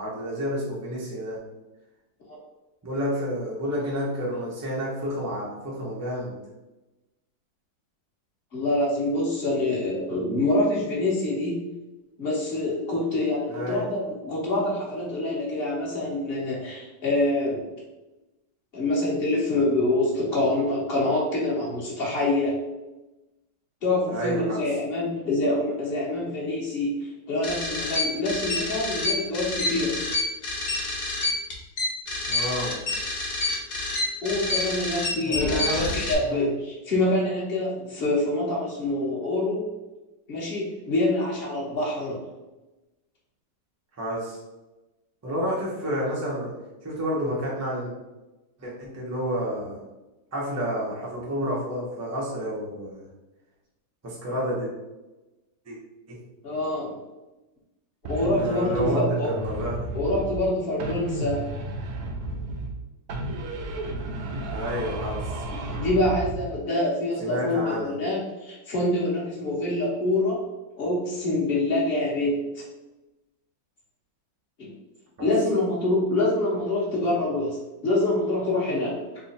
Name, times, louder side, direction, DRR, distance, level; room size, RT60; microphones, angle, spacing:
voice 1, 0.0-1.4 2.8-6.4 13.5-13.8 24.1-24.6 32.3-32.8 35.2-35.9 36.2-36.5 44.0-44.4 45.2-46.5 46.8-47.9 48.6-49.8 50.3-53.1 54.0-54.7 55.7-55.8 56.1-56.2 58.3-59.8 64.5-65.4 67.2-67.9 75.2-75.3, equal, 20° right, -4 dB, 0.4 m, -30 dB
voice 2, 8.5-11.6 12.2-17.6 18.7-22.6 23.8-30.0 34.2-39.7 40.3-42.2 56.4-56.9 58.0-59.3 59.9-61.4 65.5-70.4 70.8-72.6 74.6-74.7 75.2-79.0, left 2 dB, 40° left, -5 dB, 1.2 m, -26 dB
sound 1, 27.4-36.1, left 2 dB, 60° left, 1.2 m, -28 dB
sound 2, 58.0-60.5 60.8-62.8 63.1-66.5, right 2 dB, 70° right, 1.0 m, -32 dB
3.6 x 2.1 x 4.0 m, 1.0 s
omnidirectional pair, 1.8 m